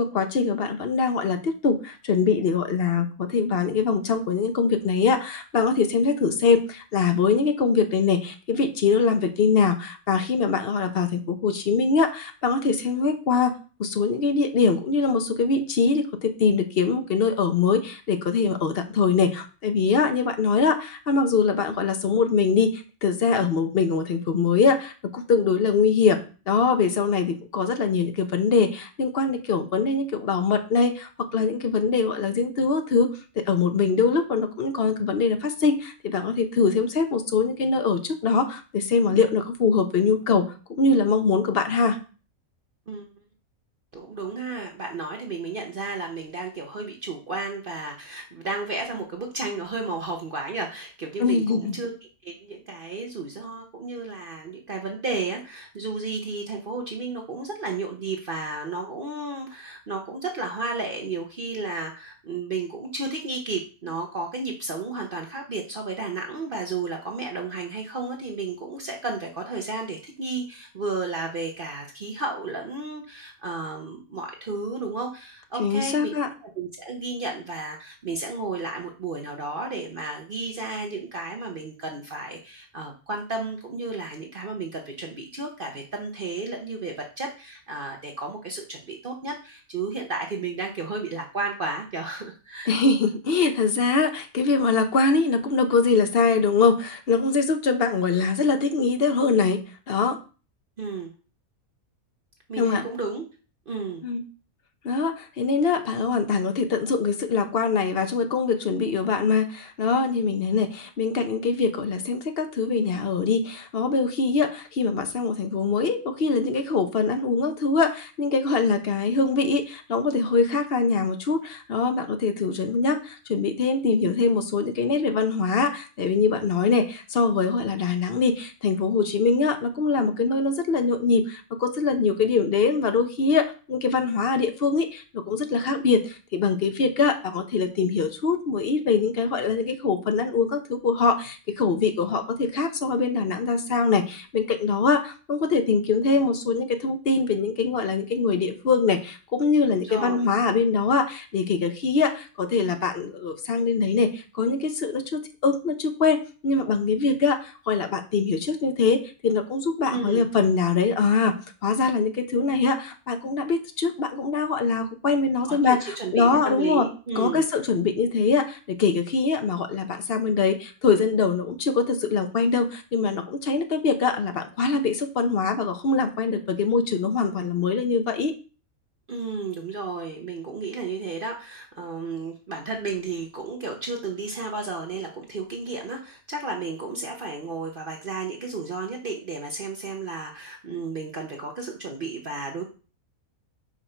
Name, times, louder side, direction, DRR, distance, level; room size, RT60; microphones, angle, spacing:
voice 1, 0.0-26.2 26.5-33.1 33.4-42.0 51.2-51.8 75.6-76.3 92.7-99.6 99.9-100.2 102.6-102.9 104.0-104.2 104.8-161.4 161.6-166.9 167.2-178.3, left 5 dB, 50° left, 7 dB, 0.8 m, -23 dB
voice 2, 43.9-51.9 52.2-76.1 76.4-92.7 100.8-101.1 102.5-103.2 103.7-104.0 149.7-150.3 159.9-160.3 165.4-167.4 179.1-192.6, right 3 dB, 45° right, 2 dB, 0.9 m, -32 dB
5.2 x 5.0 x 4.3 m, 0.36 s
omnidirectional pair, 1.5 m